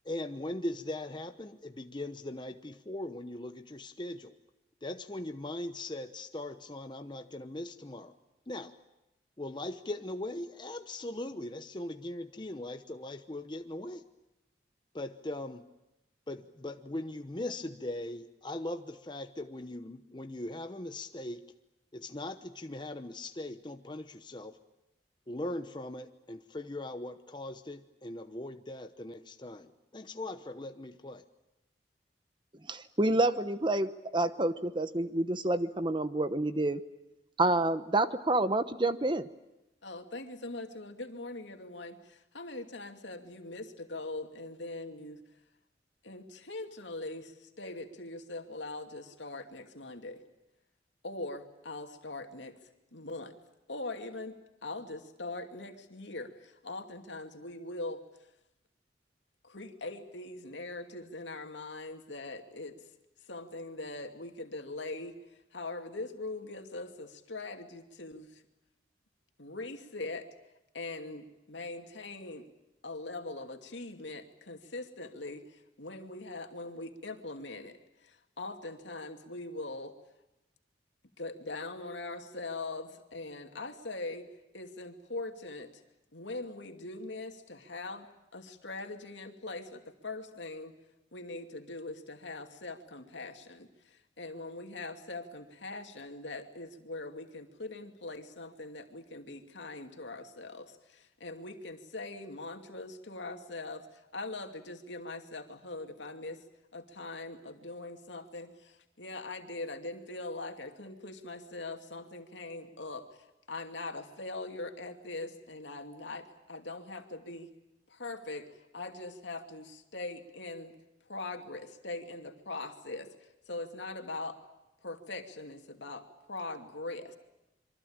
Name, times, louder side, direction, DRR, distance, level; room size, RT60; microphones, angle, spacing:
voice 1, 0.0-4.3 4.8-8.1 8.5-8.7 9.4-14.0 14.9-15.7 16.3-21.4 21.9-24.6 25.3-31.2, left 1 dB, 25° left, 7 dB, 0.9 m, -40 dB
voice 2, 32.7-36.8 37.4-39.3, right 2 dB, 25° right, 12 dB, 1.0 m, -28 dB
voice 3, 39.8-45.2 46.0-50.2 51.0-52.5 52.9-53.3 53.7-58.0 59.4-62.8 63.3-65.2 65.5-68.4 69.4-70.3 70.7-72.5 72.8-80.0 81.2-84.3 84.5-85.8 86.1-88.1 88.3-90.7 91.1-106.4 106.7-113.1 113.5-117.5 117.9-120.7 121.1-124.4 124.8-127.2, left 2 dB, 80° left, 5 dB, 2.5 m, -42 dB
26.5 x 23.5 x 8.9 m, 0.93 s
head